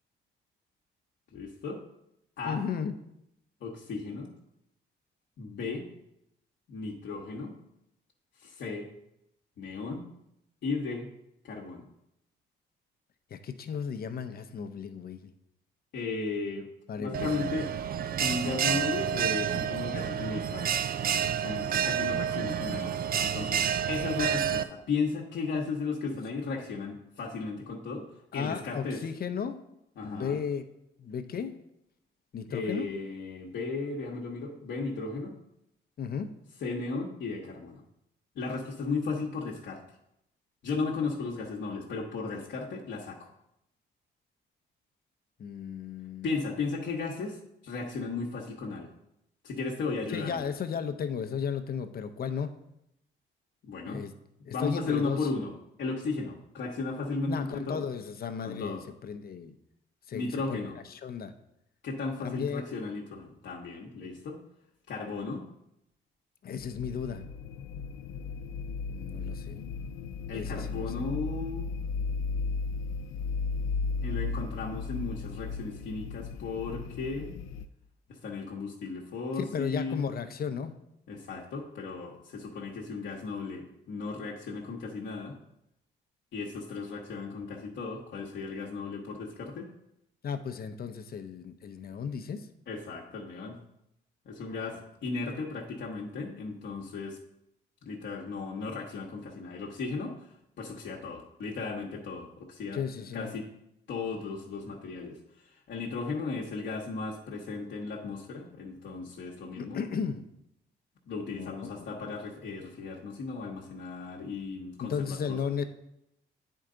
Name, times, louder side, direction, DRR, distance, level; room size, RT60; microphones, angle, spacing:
voice 1, 1.3-1.8 2.4-2.7 3.6-4.3 5.4-5.9 6.7-7.5 8.4-8.9 9.6-10.0 10.6-11.1 11.4-11.9 15.9-16.7 17.0-17.7 18.2-20.7 21.1-23.0 23.2-28.1 28.3-29.0 30.0-30.4 32.5-35.3 36.6-37.8 38.4-39.8 40.6-43.3 46.2-47.4 47.6-48.9 49.4-50.5 53.6-54.0 54.5-55.5 55.8-57.8 58.4-58.8 60.1-60.8 61.8-64.4 64.9-65.4 70.3-71.8 74.0-77.4 78.2-80.0 81.1-85.3 86.3-89.7 92.7-93.6 94.2-97.2 97.8-100.1 100.6-102.8 103.1-103.5 103.9-105.2 105.7-109.8 111.1-115.5, left 4 dB, 65° left, -3 dB, 1.1 m, -35 dB
voice 2, 2.4-2.9 13.3-15.3 16.9-17.5 28.3-29.6 30.0-30.6 31.0-31.5 32.3-32.9 36.0-36.3 45.4-46.3 50.1-52.5 53.9-54.1 54.5-55.3 57.2-59.5 60.1-60.6 60.9-61.3 62.2-62.7 66.4-67.2 68.9-69.6 70.3-71.1 79.4-80.7 90.2-92.5 102.7-103.3 109.6-110.2 111.3-111.9 114.8-115.6, left 7 dB, 50° left, 9 dB, 0.7 m, -35 dB
Bell, 17.1-24.6, right 8 dB, 50° right, 0.4 m, -29 dB
sound 1, 66.6-77.6, left 4 dB, 90° left, 0.4 m, -35 dB
8.9 x 4.6 x 3.8 m, 0.81 s
cardioid pair, 90°, 20 cm